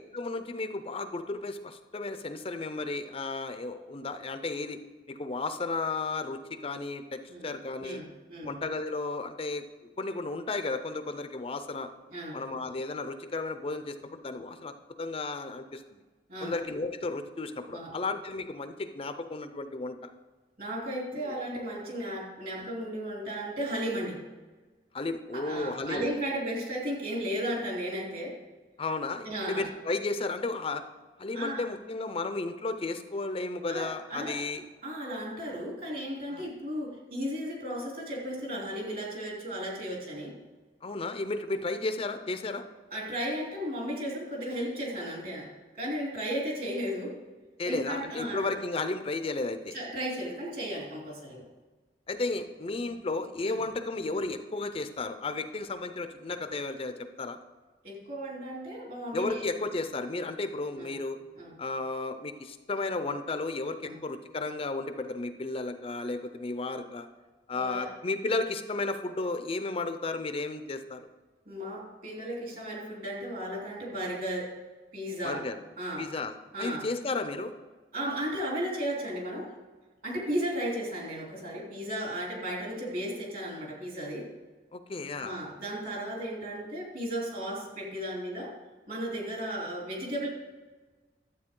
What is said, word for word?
కుటుంబం నుంచి మీకు బాగా గుర్తుండిపోయే స్పష్టమైన సెన్సరీ మెమరీ ఆహ్, ఎ ఉందా? అంటే ఏది? మీకు వాసన, రుచి కానీ, హ్మ్. టెక్స్చర్ కానీ, హ్మ్. హ్మ్. వంటగదిలో అంటే కొన్ని కొన్ని ఉంటాయి గదా! కొందరు కొందరికి వాసన ఆ! మనం అది ఏదైనా రుచికరమైన భోజనం చేసినప్పుడు దాని వాసన అద్భుతంగా అనిపిస్తుంది. ఆ! కొందరికి నోటితో రుచి చూసినప్పుడు. ఆ! అలాంటిది మీకు మంచి జ్ఞాపకం ఉన్నటువంటి వంట నాకైతే అలాంటి మంచి జ్ఞా జ్ఞాపకం ఉండే వంట అంటే హలీం అండి. హలీం. ఆ! ఆ! ఓహ్! హలీం. హలీం కంటే బెస్ట్ అయితే ఇంకేం లేదంట నేనైతే. అవునా? ఆ! అంటే మీరు ట్రై చేసారా? అంటే ఆహ్, హలీం ఆ! అంటే ముఖ్యంగా మనం ఇంట్లో చేసుకోలేము ఆ! గదా! అంటే అది ఆ! అలా అంటారు. కానీ ఏంటంటే హ్మ్. ఇప్పుడు ఈజీ ఈజీ ప్రాసెస్‌తో చెప్పేస్తున్నారు. హలీం ఇలా చేయొచ్చు, అలా చేయొచ్చని. అవునా? ఈ మీరు మీరు ట్రై చేసారా? చేసారా? ఆ ట్రై అంటే మా మమ్మీ చేసారు. కొద్దిగా హెల్ప్ చేశాను అంతే. కానీ నేను ట్రై అయితే చేయలేదు. చేయలేదా? ఎందుకంటే అంటే ఆ! ఇప్పటి వరకు ఇంక హలీం ట్రై చేయలేదయితే. చ ట్రై చేయలేదు. కానీ చేయాలి కంపల్సరీగా. అయితే మీ ఇంట్లో ఏ హ్మ్. వంటకం ఎవరు ఎక్కువగా చేస్తారు? ఆ వ్యక్తికి సంబంధించిన చిన్న కథ ఏమైనా చె చెప్తారా? ఎక్కువ వంట అంటే మా మమ్మీని ఎవరికి ఎక్కువ చేస్తారు? మీరు అంటే ఇప్పుడు ఆ! మీరు ఆ! ఆహ్, మీకిష్టమైన వంటలు ఎవరికి ఆ! ఎక్కువ రుచికరంగా వండి పెడతారు? మీ పిల్లలకా? లేకపోతే మీ వారికా? ఆహ్, ఆహ్, మీ పిల్లలకి ఇష్టమైన ఫుడ్డు ఏమేమి అడుగుతారు? మీరేం చేస్తారు? మా పిల్లలకి ఇష్టమైన ఫుడ్ అంటే వాళ్ళకంటే బర్గర్, పిజ్జా బర్గర్, ఆ! పిజ్జా ఆ! ఇవి చేస్తారా మీరు? ఆ! అంటే అవైనా చేయొచ్చండి మనం. అంటే పిజ్జా ట్రై చేశాను నేనొకసారి. పిజ్జా అంటే బయట నుంచి బేస్ తెచ్చాననమాట పిజ్జాది. ఓకే. ఆ! ఆ! దాని తర్వాతేంటంటే పిజ్జా సాస్ పెట్టి దాని మీద మన దగ్గర వెజిటబుల్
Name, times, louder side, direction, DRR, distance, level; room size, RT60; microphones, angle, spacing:
voice 1, 0.1-4.8 5.1-8.0 8.5-9.7 10.0-11.9 12.3-14.7 15.0-15.8 16.4-20.1 21.1-21.3 24.9-26.1 28.8-30.8 31.2-34.6 36.3-36.4 40.8-42.6 47.6-49.8 52.1-57.4 59.1-61.2 61.6-67.1 67.5-71.1 75.2-75.6 76.0-77.5 84.7-85.4, left 3 dB, 35° left, 9 dB, 0.5 m, -33 dB
voice 2, 7.8-8.5 12.1-12.4 16.3-16.6 17.7-17.9 20.6-24.2 25.3-28.4 29.2-29.7 31.3-31.6 33.7-34.4 34.8-40.4 42.9-47.2 47.6-48.5 49.7-51.4 53.4-53.6 57.8-59.4 60.8-60.9 61.3-61.5 63.8-64.0 67.5-67.9 71.5-74.5 74.9-75.4 75.8-76.1 76.5-76.9 77.9-79.5 80.0-84.3 85.2-88.5 88.9-90.3, equal, 55° right, -2 dB, 3.1 m, -35 dB
12.0 x 8.0 x 3.7 m, 1.3 s
head